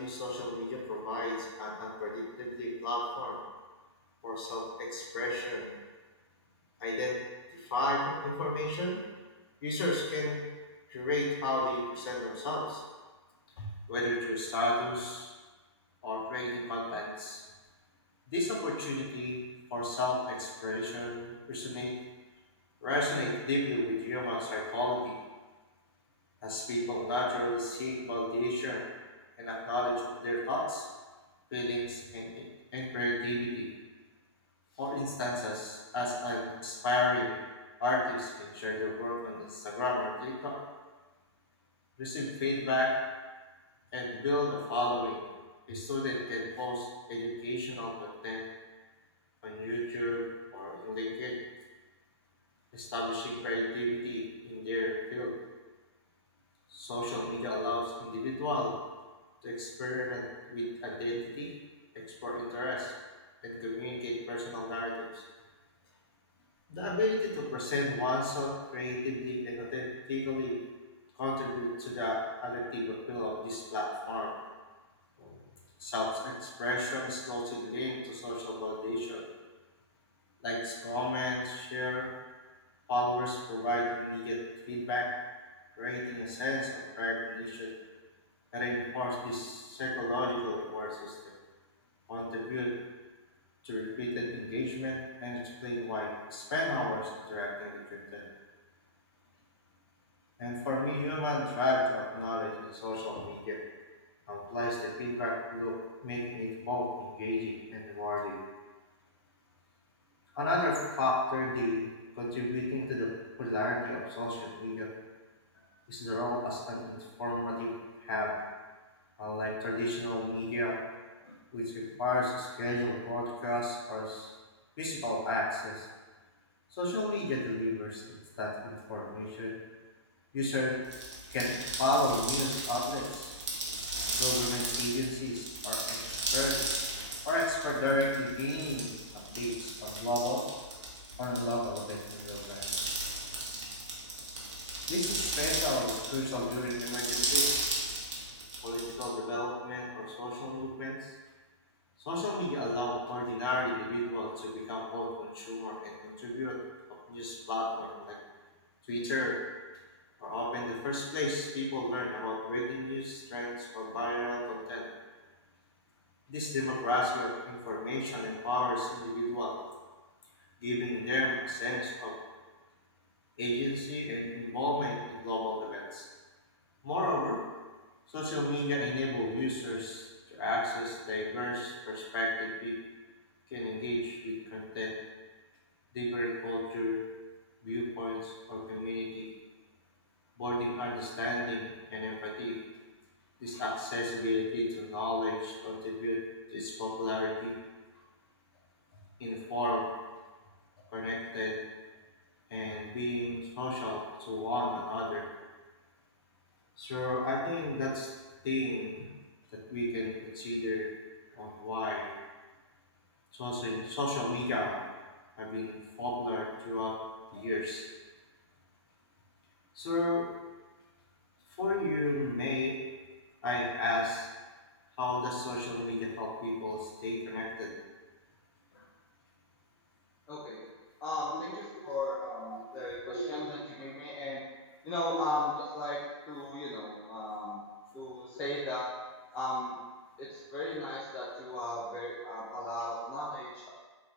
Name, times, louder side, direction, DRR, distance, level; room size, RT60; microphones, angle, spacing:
voice 1, 0.0-3.4 4.2-5.7 6.8-7.2 7.5-9.0 9.6-10.4 10.9-12.8 13.6-15.3 16.0-17.4 18.3-19.4 19.7-21.9 22.8-25.2 26.4-28.9 29.4-30.9 31.5-32.4 32.7-33.7 34.8-37.4 37.8-40.5 42.0-42.9 43.9-45.3 45.7-48.5 49.4-51.4 52.7-55.3 56.7-58.8 59.4-61.5 62.2-62.9 63.4-65.2 66.7-70.6 71.2-74.3 75.2-75.4 75.8-79.3 80.4-82.1 82.9-84.4 84.7-85.1 85.8-87.7 88.5-91.3 92.1-92.7 93.6-98.2 100.4-103.6 104.3-105.7 106.0-108.4 110.3-111.9 112.2-113.1 113.4-114.9 115.9-117.7 118.0-118.4 119.2-120.8 121.2-124.3 124.8-125.9 126.7-129.6 130.3-130.8 131.3-133.3 134.1-136.6 137.2-140.5 141.2-142.6 144.9-147.7 148.6-151.1 152.1-156.6 157.1-158.2 158.9-159.4 160.2-164.8 166.3-169.5 170.6-172.1 173.4-176.1 176.8-177.4 178.1-182.7 183.5-185.0 185.9-187.0 187.6-189.3 190.4-192.6 193.4-196.2 196.5-197.5 199.2-200.0 200.9-201.6 202.5-205.3 206.8-208.1 208.4-209.1 209.5-210.9 211.3-212.1 213.4-214.8 215.4-216.9 217.3-217.9 219.8-220.3 221.6-222.8 223.4-224.3 225.0-227.7 228.7-228.8 231.3-231.4 232.5-232.6 233.1-233.2 237.5-237.6, left 2 dB, 50° left, -2 dB, 0.8 m, -33 dB
sound 1, 130.8-149.0, right 2 dB, 65° right, 1.0 m, -35 dB
voice 2, 230.3-230.6 231.0-234.4 234.8-236.0 236.3-237.6 237.9-238.9 239.3-239.7 240.2-243.7, left 1 dB, 10° left, -7 dB, 0.3 m, -36 dB
3.6 x 2.6 x 3.0 m, 1.3 s
figure-of-eight pair, 135°, 16 cm